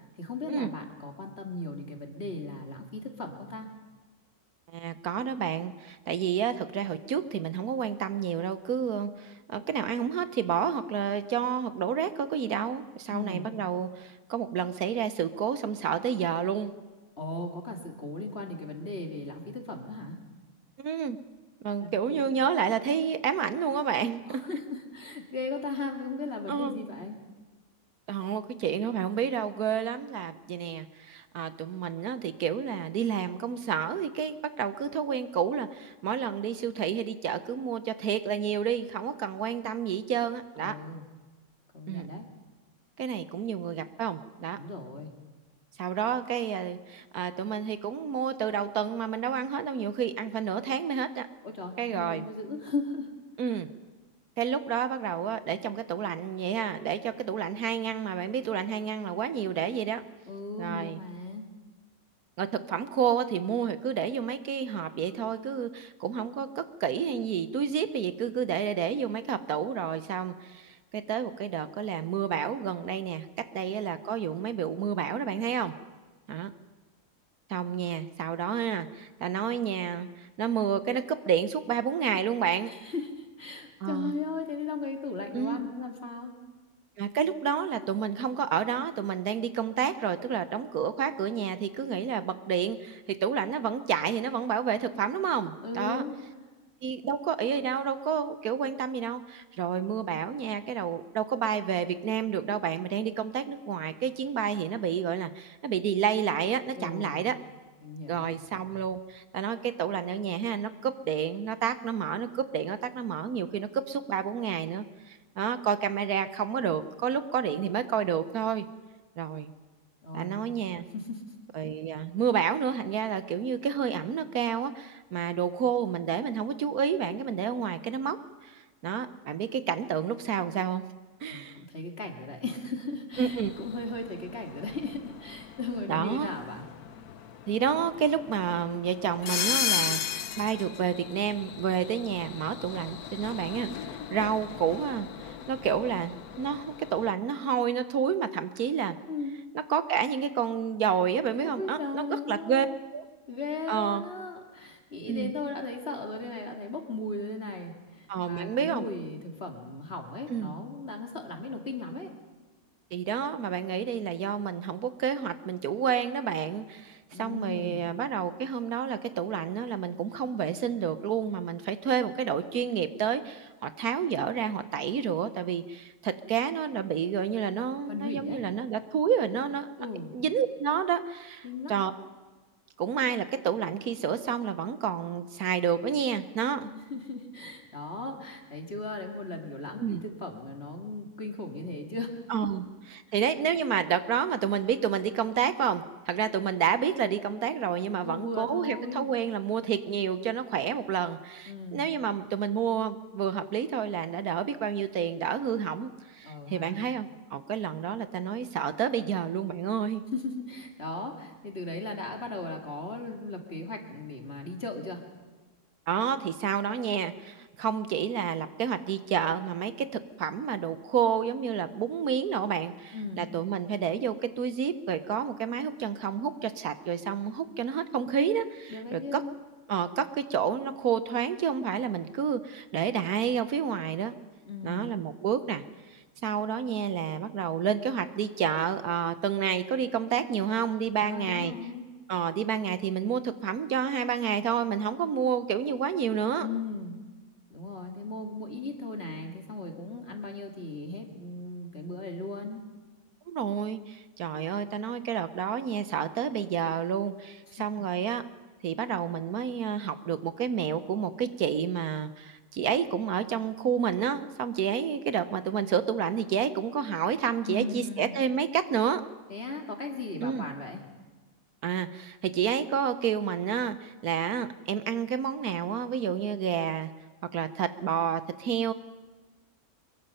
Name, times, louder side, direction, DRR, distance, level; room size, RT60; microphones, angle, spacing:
voice 1, 0.2-3.7 13.1-13.5 17.2-20.2 21.8-22.3 24.2-27.2 40.6-41.0 41.7-42.3 44.6-45.1 51.4-53.1 60.3-61.4 82.7-86.3 95.6-96.1 106.7-107.2 107.8-108.4 120.0-120.4 120.9-121.2 131.3-136.6 149.1-149.4 151.6-152.8 153.3-162.1 167.1-167.8 177.9-178.4 179.8-180.1 181.4-181.8 186.9-192.1 192.4-192.5 198.0-199.2 201.5-201.8 206.2-206.8 210.1-215.0 222.9-223.3 228.7-229.3 234.5-234.9 241.0-241.8 246.4-247.0 247.5-252.6 267.4-268.2 269.3-270.8, left 3 dB, 45° left, 2 dB, 2.6 m, -37 dB
voice 2, 4.7-16.7 20.8-21.2 21.6-24.4 26.5-26.8 28.1-40.7 41.9-42.2 43.0-44.6 45.8-51.3 51.8-52.3 53.4-53.7 54.4-60.0 60.6-61.0 62.4-73.3 73.5-75.7 76.3-76.5 77.5-82.7 83.8-84.1 85.3-85.6 87.0-96.0 96.8-107.3 108.1-118.6 119.2-119.5 120.1-120.9 121.5-128.2 128.4-130.8 131.2-131.6 133.2-133.5 135.9-136.3 137.5-149.0 149.5-152.7 152.9-153.0 153.7-154.0 155.1-155.3 158.1-158.9 160.3-160.5 162.9-179.9 180.1-181.9 182.8-186.7 189.8-190.0 192.3-192.6 192.9-210.0 215.9-229.2 229.7-234.1 234.6-235.6 236.2-241.5 242.1-246.5 253.3-258.2 258.6-269.0 270.2-270.5 271.6-276.9 277.3-278.7, right 8 dB, 80° right, 12 dB, 1.4 m, -30 dB
sh Seattle Trolley By, 133.1-147.1, left 9 dB, 85° left, 1.3 m, -36 dB
23.5 x 22.0 x 5.6 m, 1.3 s
omnidirectional pair, 1.6 m